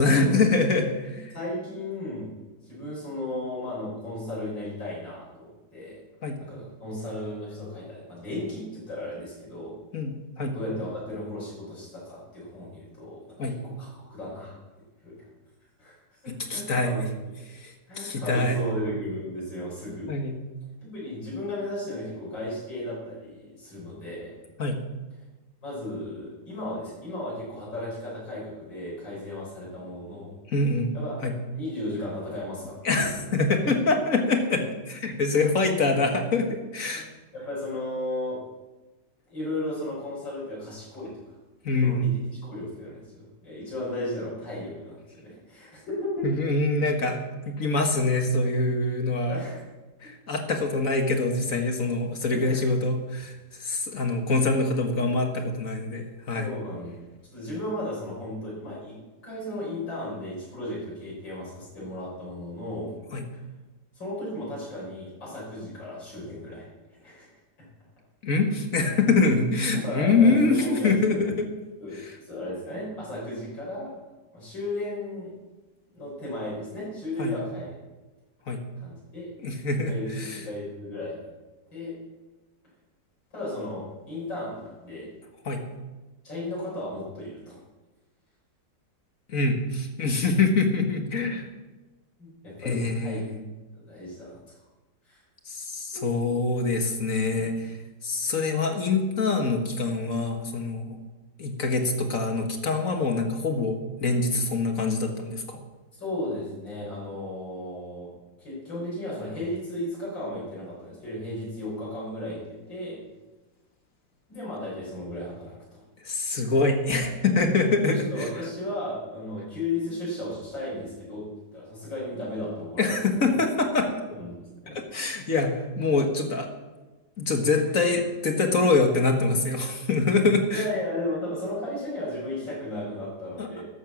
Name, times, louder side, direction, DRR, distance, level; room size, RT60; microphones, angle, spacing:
voice 1, 0.0-1.3 6.2-6.4 9.9-10.6 13.4-13.6 16.3-16.9 17.5-18.6 20.1-20.4 24.6-24.8 30.5-30.9 31.2-31.3 32.8-37.1 41.6-42.1 46.2-49.4 50.0-56.5 63.1-63.3 68.2-71.5 71.9-72.2 77.2-77.4 78.5-78.6 79.4-80.4 85.5-85.6 89.3-91.5 92.6-93.4 95.5-97.7 98.0-101.0 101.4-105.6 116.0-118.3 122.8-123.9 124.7-126.5 127.2-130.7 133.4-133.6, left 3 dB, 50° left, 4 dB, 1.9 m, -25 dB
voice 2, 1.0-2.3 2.6-6.0 6.4-9.7 10.4-14.5 15.0-15.3 15.8-15.9 16.2-17.0 17.9-20.1 20.8-24.3 25.6-30.3 30.9-31.2 31.5-33.2 33.6-33.7 35.3-35.5 36.9-37.1 37.3-38.4 39.3-41.4 41.8-42.1 42.4-46.3 49.3-49.6 50.0-50.1 52.3-52.7 56.3-56.9 57.3-58.9 59.2-62.9 64.0-67.3 69.7-71.3 71.8-74.0 74.3-75.3 75.9-77.7 78.8-79.3 79.9-81.3 81.7-81.9 83.3-85.1 86.2-87.6 92.2-93.2 93.7-94.4 95.1-95.2 95.9-96.0 97.4-97.5 106.0-108.1 108.4-113.0 114.3-115.8 117.8-121.3 121.5-123.4 124.1-124.7 127.5-127.6 128.6-128.7 130.2-133.6, left 1 dB, 85° left, -7 dB, 7.0 m, -35 dB
14.0 x 11.0 x 6.2 m, 1.1 s
omnidirectional pair, 2.0 m